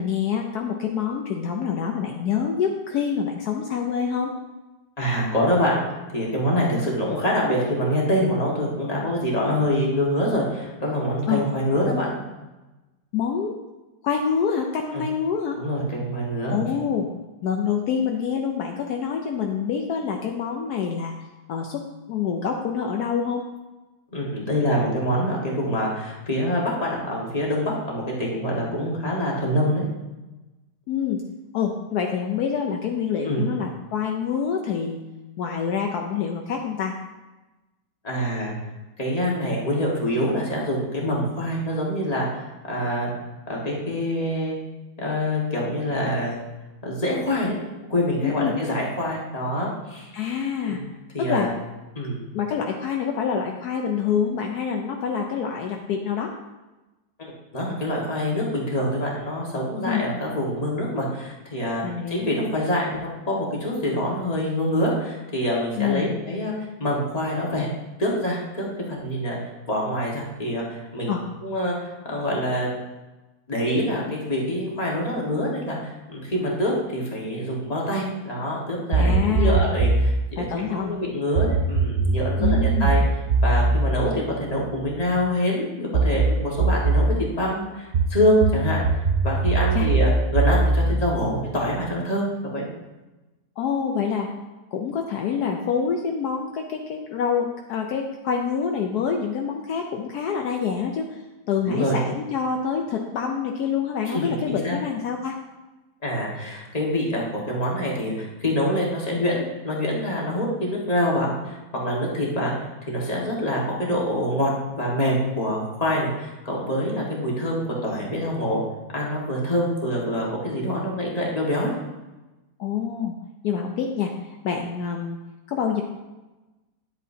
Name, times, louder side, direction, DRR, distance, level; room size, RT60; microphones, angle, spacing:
voice 1, 0.0-4.3 11.3-11.4 13.1-13.6 14.0-15.6 16.5-17.1 17.4-21.1 21.5-23.4 30.9-31.2 31.5-35.0 35.4-36.9 48.2-48.5 50.1-50.8 51.2-51.5 52.3-56.3 59.8-60.0 61.8-62.3 65.8-66.1 71.1-71.2 79.0-79.7 80.4-81.0 82.4-82.9 89.7-89.9 93.6-94.3 94.7-105.4 122.6-123.1 123.4-125.2 125.5-125.8, left 7 dB, 70° left, 2 dB, 1.2 m, -26 dB
voice 2, 5.0-5.8 6.1-12.1 15.6-16.6 24.1-29.8 33.3-33.5 38.0-38.5 39.0-43.1 43.5-44.6 45.0-46.4 46.8-47.5 47.9-50.1 50.7-50.8 51.1-51.5 52.0-52.2 57.2-66.5 66.8-67.7 68.0-69.4 69.7-71.1 71.4-72.7 73.5-80.1 80.4-83.0 83.4-88.8 89.2-92.7 101.7-102.0 104.1-104.8 106.0-118.6 118.9-121.7, equal, 25° left, -4 dB, 1.7 m, -25 dB
sound 1, 78.9-80.2 81.3-85.1 85.9-87.2 87.9-91.9, right 3 dB, 75° right, 0.6 m, -21 dB
10.5 x 8.2 x 2.8 m, 1.1 s
omnidirectional pair, 1.8 m